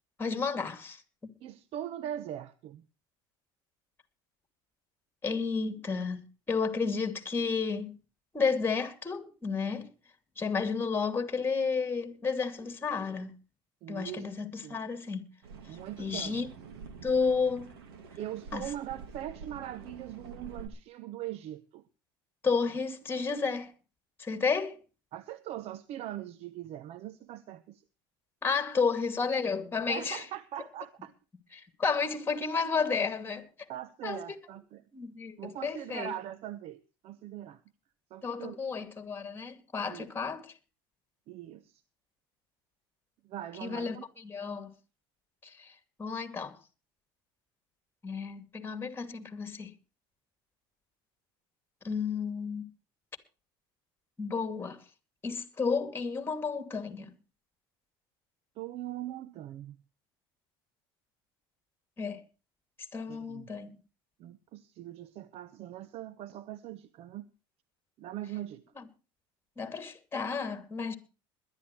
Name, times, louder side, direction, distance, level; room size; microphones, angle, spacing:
voice 1, 0.2-1.0 5.2-8.0 8.3-9.9 10.4-13.3 13.9-15.3 16.0-16.5 17.0-17.7 18.5-18.7 22.4-23.7 24.2-24.8 28.4-30.2 31.5-33.5 34.0-34.2 34.9-36.1 38.2-40.5 43.6-44.7 45.4-45.7 46.0-46.6 48.0-49.7 51.8-52.7 54.2-54.8 55.2-57.1 62.0-62.2 62.9-63.7 68.8-68.9 69.6-71.0, left 5 dB, 20° left, 2.6 m, -32 dB
voice 2, 1.4-2.8 13.8-14.3 14.6-14.8 15.7-16.4 18.2-21.8 25.1-27.8 29.9-31.1 33.7-34.8 35.4-37.6 38.1-38.6 39.8-40.1 41.3-41.8 43.2-44.0 58.6-59.8 63.1-63.6 64.2-67.3 68.0-68.6, right 12 dB, 55° right, 0.8 m, -41 dB
sound 1, 15.4-20.7, right 5 dB, 90° right, 2.5 m, -47 dB
21.0 x 11.5 x 3.2 m
supercardioid pair, 90°, 12 cm